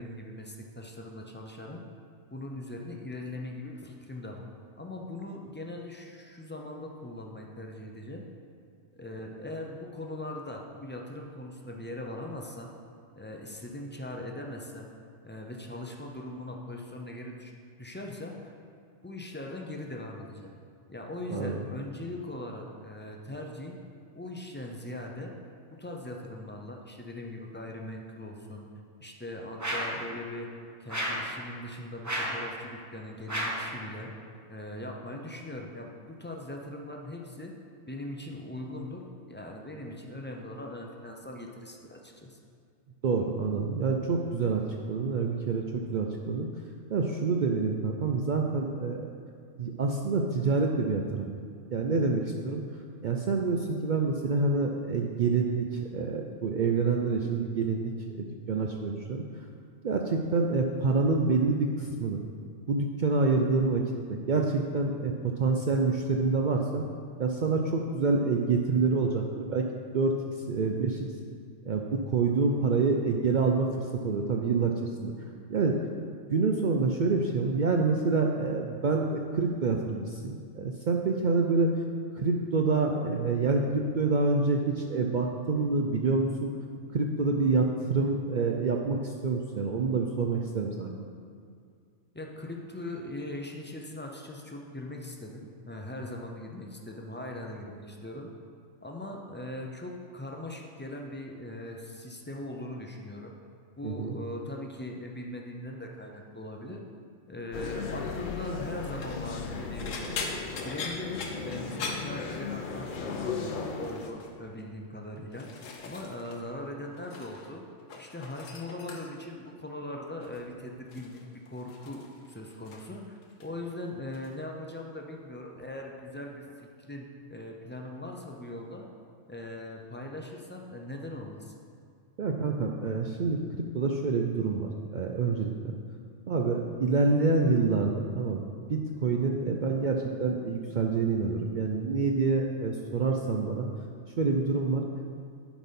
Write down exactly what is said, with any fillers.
gibi meslektaşlarımla çalışarak bunun üzerine ilerleme gibi bir fikrim de var. Ama bunu genelde şu zamanda kullanmayı tercih edeceğim. Ee, eğer bu konularda, bu yatırım konusunda bir yere varamazsam, e, istediğim kâr edemezsem e, ve çalışma durumuna, pozisyonuna geri düş düşersem bu işlerden geri devam edeceğim. Ya o yüzden öncelik olarak e, tercih o işten ziyade bu tarz yatırımlarla işte dediğim gibi gayrimenkul olsun, işte hatta böyle bir kendi işimin dışında bir fotoğrafçılıklarına gelen işi bile e, yapmayı düşünüyorum. Ya bu tarz yatırımların hepsi benim için uygundur. Yani benim için önemli olan e, finansal getirisidir açıkçası. Doğru, anladım. Yani çok güzel açıkladın. Yani bir kere çok güzel açıkladın. Ya şunu demeliyim kankam. Zaten e, aslında ticaret de bir yatırım. Yani ne demek istiyorum? Yani sen diyorsun ki ben mesela hani e, gelinlik, e, bu evlenenler için bir gelinlik e, dükkanı açmayı düşünüyorum. Gerçekten e, paranın belli bir kısmını bu dükkana ayırdığın vakitte gerçekten e, potansiyel müşterinde varsa ya sana çok güzel e, getirileri olacaktır. Belki dört x e, beş x e, bu koyduğun parayı e, geri alma fırsatı oluyor tabii yıllar içerisinde. Yani günün sonunda şöyle bir şey var. Yani mesela e, ben kripto yatırımcısıyım. E, sen peki hani böyle kriptoda e, yani kriptoya daha önce hiç e, baktın mı biliyor musun? Kriptoda bir yatırım e, yapmak istiyor musun? Yani onu da bir sormak isterim sana. Ya kripto e, işin içerisine açıkçası çok girmek istedim. E, her zaman da girmek istedim. Hala da girmek istiyorum. Ama e, çok karmaşık gelen bir e, sistemi olduğunu düşünüyorum. Bu Hı hı. e, tabii ki e, bilmediğimden de kaynaklı olabilir. E, aklımda her zaman olan dediğim gibi. Benim de e, seçim yapacak arkadaşlarım var. E, bildiğim kadarıyla. Ama e, zarar edenler de oldu. İşte hakim olamadığım için bu konularda e, bir tedirginlik, bir korku söz konusu. O yüzden e, ne yapacağımı da bilmiyorum. Eğer güzel bir fikrin, e, planın varsa bu yolda e, paylaşırsan e, neden olmasın? Ya kanka, e, şimdi kriptoda şöyle bir durum var. E, öncelikle. Abi ilerleyen yıllarda tamam mı? Bitcoin'in e, ben gerçekten yükseleceğine inanıyorum. Yani niye diye e, sorarsan bana şöyle bir durum var.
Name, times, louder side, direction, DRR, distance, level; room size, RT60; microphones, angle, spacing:
voice 1, 0.0-1.8 2.3-4.5 4.8-8.2 8.9-12.7 13.1-14.9 15.2-17.5 17.8-18.5 19.0-20.5 20.9-23.8 24.1-25.3 25.7-28.7 29.0-30.5 30.8-34.1 34.5-37.5 37.9-42.4 92.1-98.3 98.8-103.3 103.8-106.8 107.3-110.2 110.6-115.5 115.8-117.6 118.0-128.8 129.3-131.5, left 1 dB, 20° left, 1 dB, 0.3 m, -40 dB
sound 1, 29.6-30.0 30.9-31.3 32.0-32.4 33.3-33.7, equal, 15° right, 1.0 m, -31 dB
voice 2, 43.0-46.5 46.9-49.1 49.6-51.3 51.7-52.6 53.0-55.7 55.9-59.2 59.8-62.2 62.7-63.8 64.1-66.8 67.2-69.7 69.9-70.1 70.5-71.1 71.7-73.7 74.0-74.7 75.0-75.1 75.5-75.8 76.3-81.7 82.2-86.5 86.9-91.1 103.8-104.2 132.2-135.5 136.3-138.4 138.7-143.7 144.2-144.8, right 4 dB, 60° right, 1 dB, 0.5 m, -27 dB
sound 2, 107.5-114.1, left 5 dB, 50° left, 0.7 m, -36 dB
sound 3, 108.9-109.2 109.8-112.8 113.1-113.5 113.8-114.3 115.0-116.4 116.7-117.5 117.8-119.3 120.2-120.5 120.9-123.0 123.2-123.8 124.1-124.3 125.6-125.7, left 4 dB, 85° left, 1.2 m, -41 dB
10.0 x 4.1 x 5.3 m, 2.2 s
omnidirectional pair, 1.3 m